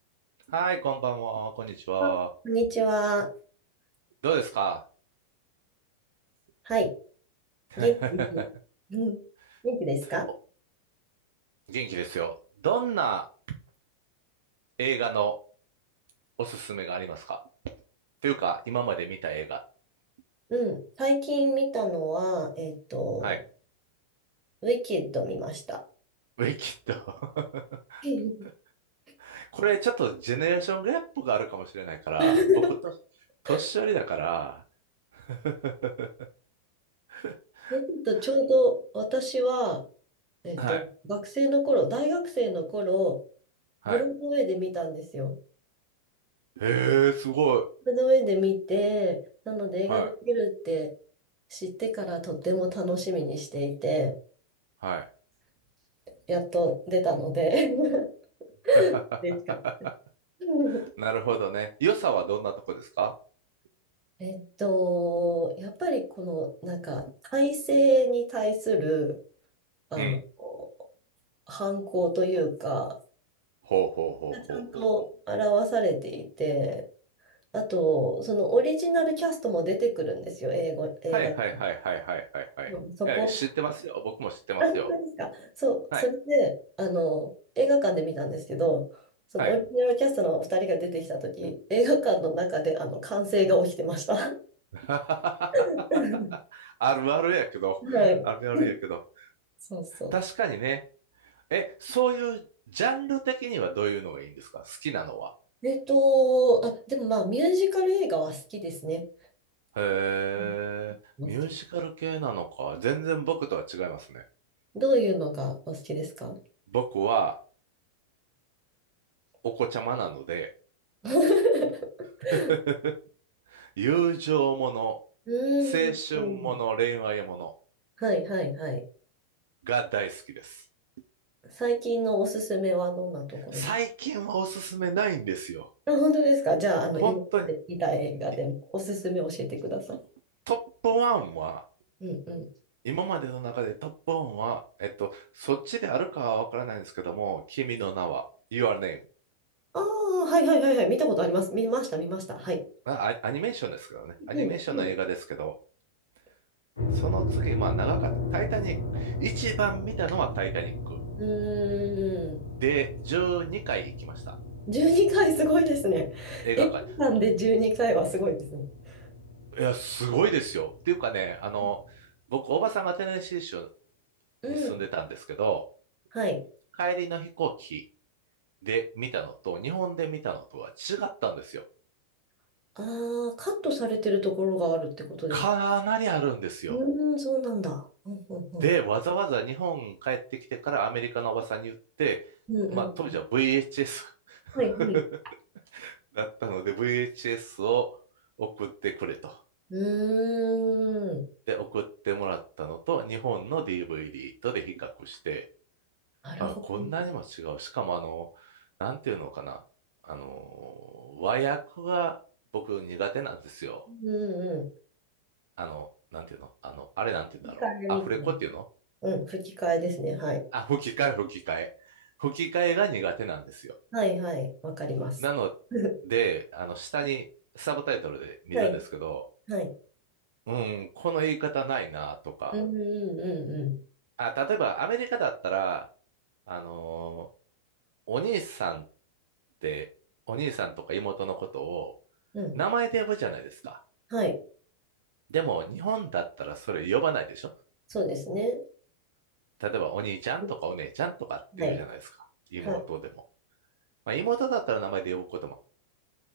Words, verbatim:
はい、こんばんは。こんにちあ、は。こんにちは。どうですか？ はい。元気です。うん。元気ですか？お元気ですよ。どんな映画のおすすめがありますか？というか、今まで見た映画。うん。最近見たのは、えっと、はい。ウィキッド見ました。ウィキッド。うん。これちょっとジェネレーションギャップがあるかもしれないから、僕と年寄りだから、ウィキッドちょうど私は、えっと、はい。学生の頃、大学生の頃、ブはい。ロードウェイで見たんですよ。へえ、すごい。ブロードウェイで見て、なので映画では見るって知ってからとっても楽しみにしていて、い。はい。やっと出たので嬉しかったです。なるほどね。良さはどんなとこですか？えっと、やっぱりこの、なんか、体制に対する、あの、うん。反抗というか、ほうほうほうちゃんほうほうほと表されていて、あと、そのオリジナルキャストも出てくるんですよ、英語、う。はい映画。はいはいはいはいはいはい。うんそいや、知こ、ってますよ。僕も知ってあ、ますよ。本当ですか。そう、それはい。で、あの、映画館で見たんですけど、そのオリはい。ジナルキャストのふたりが出てきたとき、映画館の中で、あの、歓声が起きてました。はあるあるやけど、あい。るあるやけど。そうそ確かにね。え、そういうジャンル的にはどういうのがいいんですか？好きなのは。う。えっと、あ、でもまあ、ミュージカル映画は好きですね。へうん。え、ミューお好き。ジカル系なのか。全然僕とは違いますね。どういうのがお好きですか？ 僕はお子ちゃまなので、友情もの、う青ー春もん。の、恋愛ものはいはいはい。が大好きです。最近のおすすめはどんなところです最近はおすすめないんですよ。か？あ、本当ですか？じゃあ、あの、今本当に。まで見た映画でもおすすめ教えてください。トップワンは、うんう今までの中でトップワンは、えっと、そっちであるかはわからないんですけども、君の名は、Your Name。ん。ああ、はいはいはいはい。見たことあります。見ました、見ました。はい。あ、アアニメーションですけどね。アニメーうんうん。ションの映画ですけど、その次、まあ長かった。タイタニック。一番見たのはタイタニック。うーん。で、じゅうにかい行きました。じゅうにかいすごいですね。映映画館に。画館でじゅうにかいはすごいですね。いや、すごいですよ。っていうかね、あの、僕、おばさんがテネシー州に住んうん。でたんですけど、はい。帰りの飛行機で見たのと、日本で見たのとは違ったんですよ。ああ、カットされてるところがあるってことですか？かなりあるんですよ。うーん、そうなんだ。うんうんで、わざわざ日本帰ってきてからアメリカのおばさんに言って、うん。うんまあ当時は うんうん。ブイエイチエス はいはい。だったので ブイエイチエス を送ってくれと。うーん。で、送ってもらったのと日本の ディーブイディー とで比較して、あ、なるほど。こんなにも違う。しかもあの、なんていうのかな。あの、和訳が僕苦手なんですよ。うんうん。あの、なんていうのあの、あれなんていうんだ吹き替ろう。アフレえみたいな。コっていうの？うん、吹き替えですね。はい。あ、吹き替え、吹き替え。吹き替えが苦手なんですよ。はいはい。わかります。なので、あの、下にサブタイトルで見はい。るんですけど、はい。うん、この言い方ないなとか、うんうんうんあ、例えばアメリカだったら、あのーお兄さんって、お兄さんとか妹のことをうん。うん。名前で呼ぶじゃないですか。はい。でも日本だったらそれ呼ばないでしょ？そうですね。例えばお兄ちゃんとかお姉ちゃんとかって言うじゃはい。ないですか。はい。妹でも。まあ、妹だったら名前で呼ぶことも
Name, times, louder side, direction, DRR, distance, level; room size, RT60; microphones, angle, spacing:
voice 1, 0.5-2.3 4.2-4.8 7.7-8.4 11.7-12.3 12.6-13.3 14.8-15.3 16.4-17.4 18.2-19.6 23.2-23.4 26.4-27.6 27.9-28.0 29.2-32.4 33.4-34.6 35.1-36.1 37.1-37.8 38.1-38.3 40.6-40.8 43.8-44.0 46.6-47.7 49.9-50.1 54.8-55.1 60.7-63.1 70.0-70.2 73.6-74.9 81.1-82.7 83.0-84.9 85.9-86.0 89.4-89.5 94.7-95.5 96.5-99.3 99.9-100.8 101.2-102.4 102.7-105.3 109.7-110.9 111.2-114.2 116.7-117.4 119.4-120.5 122.3-122.9 123.5-125.0 125.6-127.5 129.7-130.6 133.3-135.7 137.0-137.5 140.5-141.6 142.8-148.2 148.5-149.0 152.9-155.5 156.9-161.0 162.6-164.3 166.4-166.8 169.5-173.7 174.5-175.6 176.8-177.8 178.6-181.6 185.3-186.8 188.6-192.3 192.7-195.0 195.7-197.9 198.4-199.4 201.5-205.4 206.4-209.6 210.0-212.2 212.5-213.8 215.6-215.9 216.1-217.6 217.9-218.6 220.5-223.7 225.2-225.5 226.1-227.2 227.5-229.2 230.5-232.5 234.2-235.9 236.5-237.3 238.1-238.8 239.6-239.9 240.3-241.9 242.5-243.8 245.3-247.5 249.6-252.1 252.5-253.0 254.1-255.5, right 8 dB, 60° right, 6 dB, 0.3 m, -29 dB
voice 2, 2.4-3.3 6.7-6.9 7.8-8.4 8.9-9.2 9.6-10.3 20.5-23.3 24.6-25.8 28.0-28.5 32.2-32.7 33.5-33.6 37.7-39.8 40.4-40.8 41.1-43.2 43.8-45.3 47.9-49.2 49.4-50.9 51.5-54.1 56.3-58.1 58.6-59.0 59.2-59.6 60.4-60.8 64.2-69.2 69.9-70.2 70.4-70.5 71.5-72.9 74.5-76.8 77.5-81.3 82.7-83.3 84.6-86.5 86.8-87.3 87.6-88.8 89.3-94.4 95.5-96.3 97.8-98.3 98.5-98.7 99.7-100.1 105.6-109.0 110.4-110.5 111.2-111.3 114.7-116.3 121.0-121.8 122.2-122.5 125.3-126.5 128.0-128.8 131.6-133.6 135.9-137.2 137.8-140.0 142.0-142.5 149.7-152.6 154.2-154.9 161.2-162.4 164.7-166.7 167.0-169.0 171.6-171.7 174.4-174.7 176.1-176.4 182.8-185.4 186.7-188.7 192.5-193.1 194.5-195.0 199.7-201.3 206.2-206.9 213.9-214.7 217.6-218.3 219.0-220.4 223.9-225.1 225.7-225.9 228.5-228.8 229.5-229.7 232.5-233.8 242.3-242.6 244.1-244.4 247.9-248.6 251.5-251.8 252.6-252.8, right 1 dB, 20° right, 1 dB, 1.4 m, -26 dB
sound 1, 156.8-172.0, left 1 dB, 75° left, 0.7 m, -34 dB
4.0 x 2.6 x 3.6 m, 0.39 s
figure-of-eight pair, 90°, 0 cm